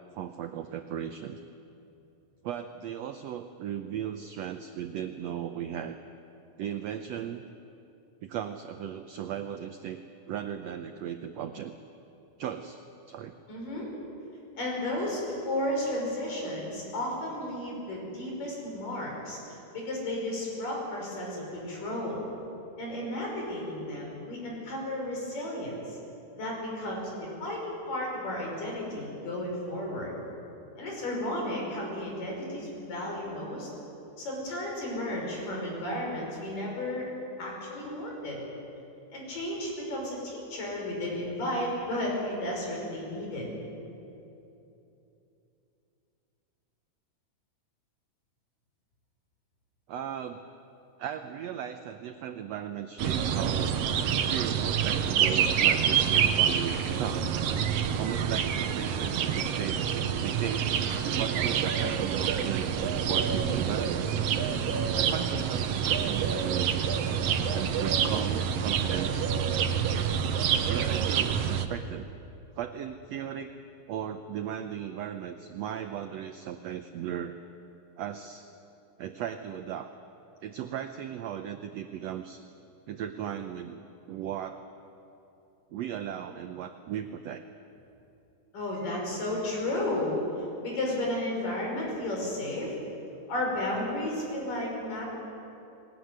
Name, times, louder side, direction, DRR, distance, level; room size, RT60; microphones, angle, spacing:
voice 1, 0.1-1.4 2.4-6.0 6.6-7.4 8.2-10.0 10.3-11.7 12.4-12.8 13.1-13.4 49.9-50.4 51.0-53.7 54.3-57.2 58.0-59.9 60.2-60.7 61.2-64.3 64.9-67.0 67.5-69.3 70.7-72.1 72.6-73.5 73.9-77.4 78.0-78.5 79.0-79.9 80.4-82.4 82.9-83.8 84.1-84.6 85.7-87.4, right 9 dB, 85° right, 8 dB, 1.5 m, -36 dB
voice 2, 13.5-13.9 14.6-19.4 19.7-22.2 22.8-26.0 26.3-30.1 30.8-33.7 34.2-37.1 37.4-38.4 39.1-43.5 88.5-90.2 90.6-92.8 93.3-95.1, left 1 dB, 70° left, -2 dB, 7.3 m, -33 dB
sound 1, 53.0-71.7, right 8 dB, 65° right, 1.6 m, -27 dB
21.0 x 19.5 x 9.6 m, 2.9 s
omnidirectional pair, 4.0 m